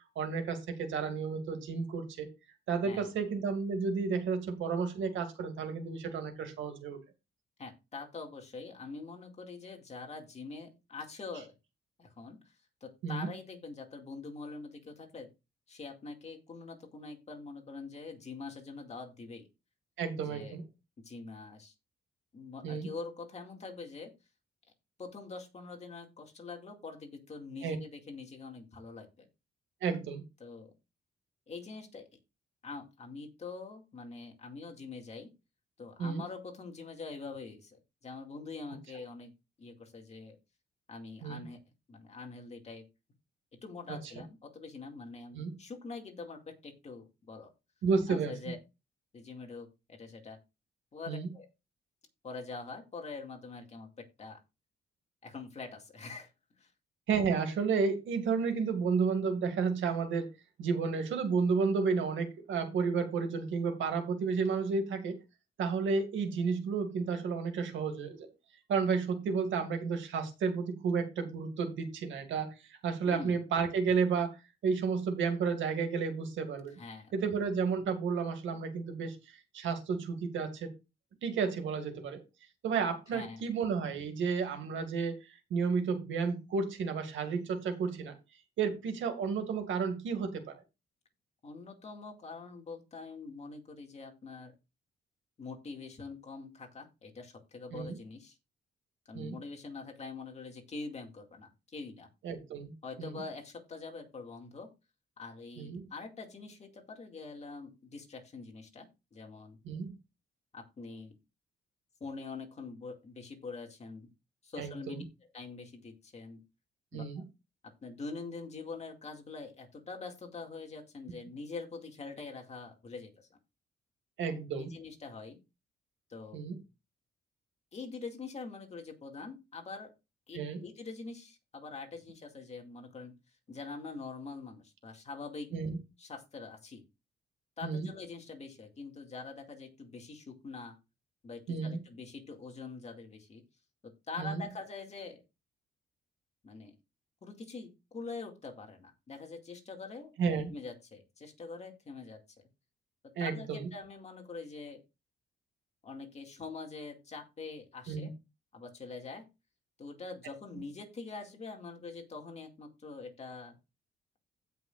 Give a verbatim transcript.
অন্যের কাছ থেকে যারা নিয়মিত জিম করছে, তাদের হ্যাঁ। কাছ থেকে কিন্তু আপনি যদি দেখা যাচ্ছে পরামর্শ নিয়ে কাজ করেন তাহলে কিন্তু বিষয়টা অনেকটা সহজ হয়ে ওঠে। হ্যাঁ, তা তো অবশ্যই। আমি মনে করি যে যারা জিমে আছেও এখন, তো হুম, তারাই দেখবেন যে আপনার বন্ধু মহলের মধ্যে কেউ থাকলে সে আপনাকে কোনো না তো কোনো একবার মনে করেন যে জিমে আসার জন্য দাওয়াত দিবেই। একদম, যে একদম। জিমে আস। ম হুম, আরকি ওর কথা এমন থাকবে যে এ প্রথম দশ পনেরো দিন অনেক কষ্ট লাগলেও পরে দেখবি তোর হ্যাঁ, নিজেকে দেখে নিজেকে অনেক ভালো লাগবে। একদম। তো এই জিনিসটা এ আ আমি তো মানে আমিও জিমে যাই। তো হুম, আমারও প্রথম জিমে যাওয়া এভাবেই হইছে। যে আমার বন্ধুই আমাকে আচ্ছা। অনেক ইয়ে করছে যে আমি হুম, আনহে মানে আনহেলথি টাইপ একটু মোটা আচ্ছা। ছিলাম। অত বেশি না। মানে আমি হুম, শুকনাই কিন্তু আমার পেটটা একটু বড়। বুঝতে বলছে পেরেছি। যে, "তুই জিমে ঢুক" এটা সেটা। পরে, হুম, পরে যাওয়া হয়। পরে এর মাধ্যমে আরকি আমার পেটটা এখন ফ্ল্যাট আছে। হ্যাঁ, হ্যাঁ, আসলে এই ধরনের কিন্তু বন্ধু-বান্ধব দেখা যাচ্ছে আমাদের জীবনে শুধু বন্ধু-বান্ধবই না অনেক আ পরিবার-পরিজন কিংবা পাড়া-প্রতিবেশীর মানুষ যদি থাকে, তাহলে এই জিনিসগুলো কিন্তু আসলে অনেকটা সহজ হয়ে যায়। কারণ ভাই সত্যি বলতে আমরা কিন্তু স্বাস্থ্যের প্রতি খুব একটা গুরুত্ব দিচ্ছি না। এটা আসলে হুম, আপনি পার্কে গেলে বা এই সমস্ত ব্যায়াম করার জায়গায় গেলেই বুঝতে পারবেন। হ্যাঁ, এতে করে যেমনটা বললাম আসলে আমরা কিন্তু বেশ স্বাস্থ্য ঝুঁকিতে আছে টিকে আছি বলা যেতে পারে। তো ভাই আপনার হ্যাঁ। কি মনে হয় এই যে আমরা যে নিয়মিত ব্যায়াম করছি না বা শারীরিক চর্চা করছি না, এর পিছে অন্যতম কারণ কি হতে পারে? অন্যতম কারণ বলতে আমি মনে করি যে আপনার মোটিভেশন কম থাকা, এটা সবথেকে বড় হুম, জিনিস। কারণ হুম, মোটিভেশন না থাকলে আমি মনে করি যে কেউই ব্যায়াম করবে না। কেউই না। একদম। হুম, হয়তোবা এক সপ্তাহ যাবে এরপর বন্ধ। আর এই হুম, আরেকটা জিনিস হইতে পারে গেলাম ডিস্ট্রাকশন জিনিসটা। যেমন হুম, আপনি ফোনে অনেকক্ষণ ব বেশি পড়ে আছেন, সোশ্যাল একদম। মিডিয়াতে টাইম বেশি দিচ্ছেন বা হুম, আপনার দৈনন্দিন জীবনের কাজগুলায় এতটা ব্যস্ততা হয়ে যাচ্ছেন যে নিজের প্রতি খেয়ালটাই রাখা ভুলে যাইতেছেন। একদম। এই জিনিসটা হয়। তো হুম, এই দুই টা জিনিসই আমি মনে করি যে প্রধান। আবার এই, হ্যাঁ, এই দুই টা জিনিস আবার আরেকটা জিনিস আছে যে মনে করেন যারা আমরা নরমাল মানুষ বা স্বাভাবিক হুম, স্বাস্থ্যের আছি, তাদের হুম, জন্য এই জিনিসটা বেশি হয়। কিন্তু যারা দেখা যায় একটু বেশি শুকনা বা একটু হুম, যারা একটু বেশি একটু ওজন যাদের বেশি, তো তারা হুম, দেখা যায় যে মানে কোন কিছুই কুলায় উঠতে পারে না। দেখা যায় চেষ্টা করে হ্যাঁ, থেমে যাচ্ছে, চেষ্টা করে থেমে যাচ্ছে। তো তাদের একদম। ক্ষেত্রে আমি মনে করি যে অনেকে সমাজের চাপে আসে, হুম, আবার চলে যায়। তো ওটা যখন একদম। নিজের থেকে আসবে আমি মনে করি যে তখনই একমাত্র এটা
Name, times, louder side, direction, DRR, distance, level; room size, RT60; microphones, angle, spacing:
voice 1, 0.2-2.3 2.7-7.0 13.0-13.3 20.0-20.6 22.6-22.9 27.6-27.8 29.8-30.2 36.0-36.2 41.2-41.4 45.3-45.5 47.8-48.3 51.1-51.3 57.1-60.3 60.6-65.2 65.6-68.3 68.7-74.4 74.6-76.8 77.1-79.2 79.5-80.7 81.2-82.2 82.6-85.2 85.5-88.1 88.6-90.5 97.7-98.0 99.1-99.4 102.2-102.7 103.0-103.2 105.6-105.8 109.7-110.0 114.6-115.0 116.9-117.2 124.2-124.7 126.3-126.6 130.3-130.6 135.5-135.8 137.6-137.9 141.5-141.8 144.2-144.4 150.2-150.5 153.2-153.7 157.9-158.1, right 5 dB, 90° right, 6 dB, 2.2 m, -32 dB
voice 2, 7.6-11.5 12.0-12.5 12.8-15.3 15.7-19.5 20.2-20.6 21.0-21.7 22.3-24.1 25.0-29.3 30.4-30.7 31.5-32.1 32.6-35.3 35.8-39.3 39.6-40.4 40.9-41.6 41.9-42.8 43.6-47.5 48.1-48.6 49.1-50.4 50.9-51.5 52.2-54.4 55.2-56.3 56.6-56.7 73.0-73.4 76.8-77.1 83.1-83.4 91.4-94.5 95.4-98.4 99.1-102.1 102.8-104.7 105.2-109.6 110.5-111.2 112.0-114.1 114.4-116.4 116.9-117.2 117.8-123.4 124.6-125.4 126.1-126.4 127.7-129.9 130.3-133.1 133.5-135.5 136.0-136.8 137.6-140.8 141.2-143.4 144.1-145.2 146.4-146.7 147.2-150.1 150.5-152.2 153.0-154.8 155.8-158.1 158.5-159.2 159.8-163.5, left 4 dB, 35° left, 3 dB, 2.2 m, -44 dB
16.0 x 5.7 x 2.5 m, 0.26 s
cardioid pair, 145°, 19 cm